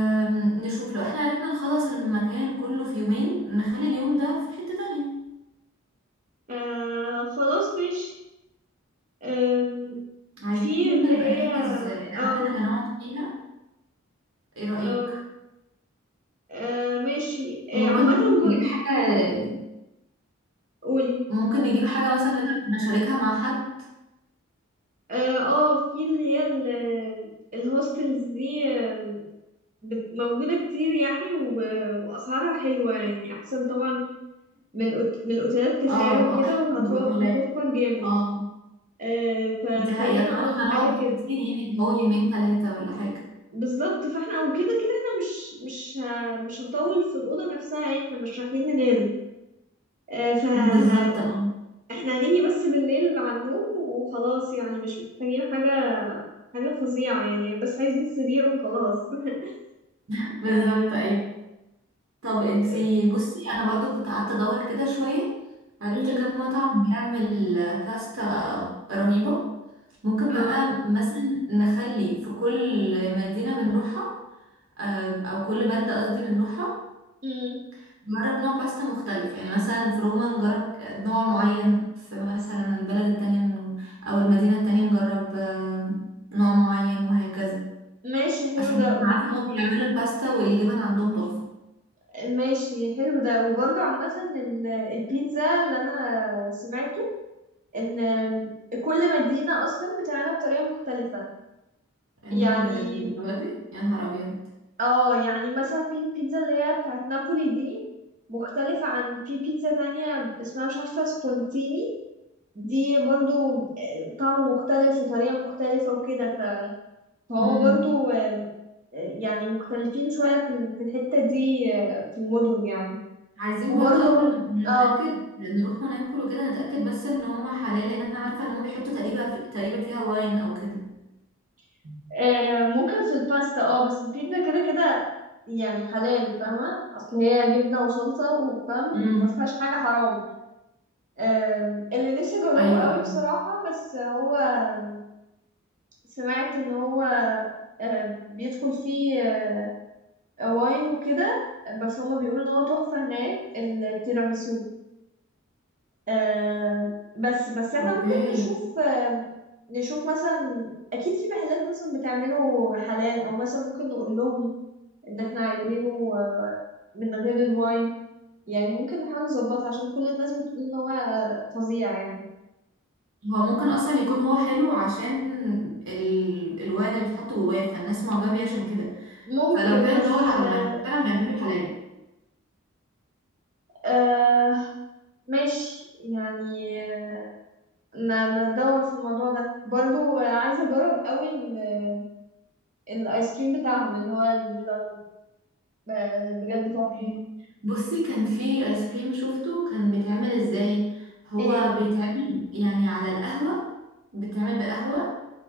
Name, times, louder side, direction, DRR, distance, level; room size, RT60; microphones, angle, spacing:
voice 1, 0.0-5.2 10.4-13.4 14.6-15.2 17.7-19.6 21.3-23.8 35.9-37.4 38.0-38.5 39.7-43.2 50.5-51.5 60.1-61.3 62.2-65.3 65.8-69.5 70.0-74.2 74.8-76.8 78.0-86.0 86.3-87.7 88.6-91.3 102.2-104.4 117.4-117.8 123.4-130.9 131.8-132.0 138.9-139.2 142.5-143.2 157.8-158.5 173.2-179.2 179.5-181.7 197.0-197.1 197.6-200.9 201.3-203.7 204.1-205.1, equal, 75° right, -4 dB, 0.9 m, -25 dB
voice 2, 6.5-8.1 9.2-10.0 10.6-12.6 14.8-15.2 16.5-18.5 20.8-21.2 25.1-29.3 29.8-34.0 34.7-38.1 39.0-41.2 43.5-49.1 50.1-51.2 51.9-56.2 56.5-59.5 60.5-60.8 62.6-62.8 65.9-66.3 70.3-70.6 77.2-77.6 88.0-89.2 92.1-97.1 97.7-101.2 102.3-103.2 104.8-107.8 108.3-111.9 112.5-116.7 117.3-118.5 118.9-123.0 123.7-124.3 124.6-125.0 132.1-135.0 135.5-140.2 141.2-145.0 146.2-147.5 147.8-149.7 150.4-151.4 151.6-154.6 156.1-159.3 159.7-164.5 165.1-166.6 166.9-167.9 168.5-172.2 178.2-178.6 179.3-180.0 180.3-180.8 183.8-184.7 185.3-187.3 187.9-192.0 192.9-195.0 195.9-197.1 201.4-201.6, equal, 40° right, -2 dB, 0.9 m, -25 dB
4.4 x 2.2 x 4.3 m, 0.93 s
head